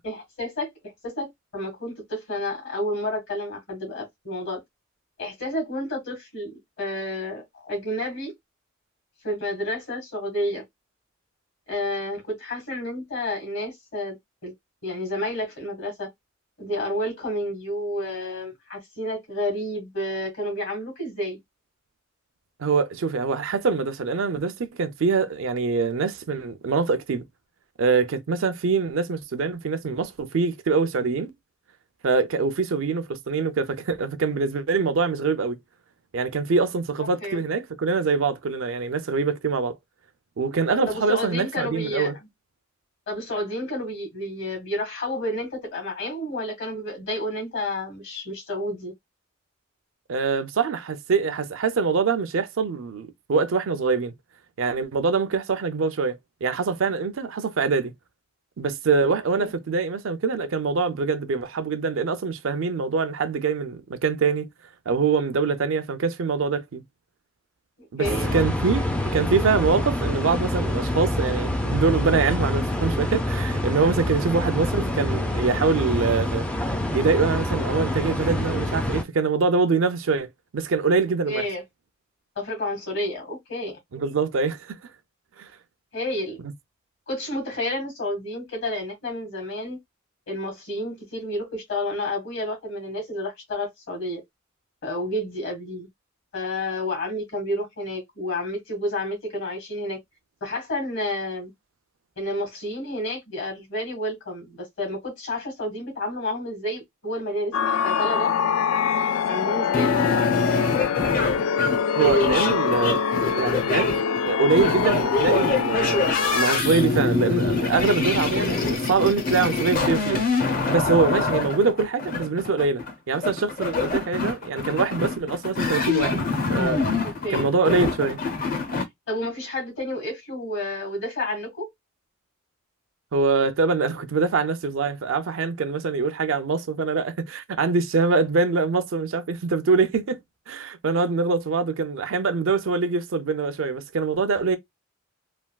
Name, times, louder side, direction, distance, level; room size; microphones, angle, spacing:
voice 1, 0.0-0.7 1.0-4.6 5.2-8.3 9.2-10.6 11.7-14.2 14.4-14.5 14.8-16.1 16.6-21.4 37.2-37.4 40.9-42.1 43.1-48.9 59.3-59.5 67.8-68.4 81.2-81.6 82.3-83.8 85.9-86.4 87.1-89.8 90.3-94.2 94.8-95.9 96.3-100.0 100.4-101.5 102.2-108.3 109.3-110.4 127.0-127.5 129.1-131.7, left 1 dB, 60° left, 1.7 m, -30 dB
voice 2, 22.6-27.2 27.8-31.3 32.0-35.6 36.1-39.8 40.4-42.1 50.1-54.1 54.6-57.9 58.6-64.5 64.9-66.8 67.9-76.5 76.9-80.3 80.5-81.4 83.9-84.8 85.4-85.5 112.0-113.0 113.3-113.9 114.2-120.2 120.7-126.2 126.5-126.8 127.3-128.2 133.1-140.2 140.5-144.6, right 4 dB, 70° right, 0.5 m, -24 dB
sound 1, 68.0-79.0, left 1 dB, 5° left, 0.3 m, -26 dB
sound 2, 107.5-116.6, left 7 dB, 85° left, 0.3 m, -24 dB
sound 3, 109.7-128.8, left 4 dB, 45° left, 0.7 m, -25 dB
3.3 x 2.2 x 2.3 m
head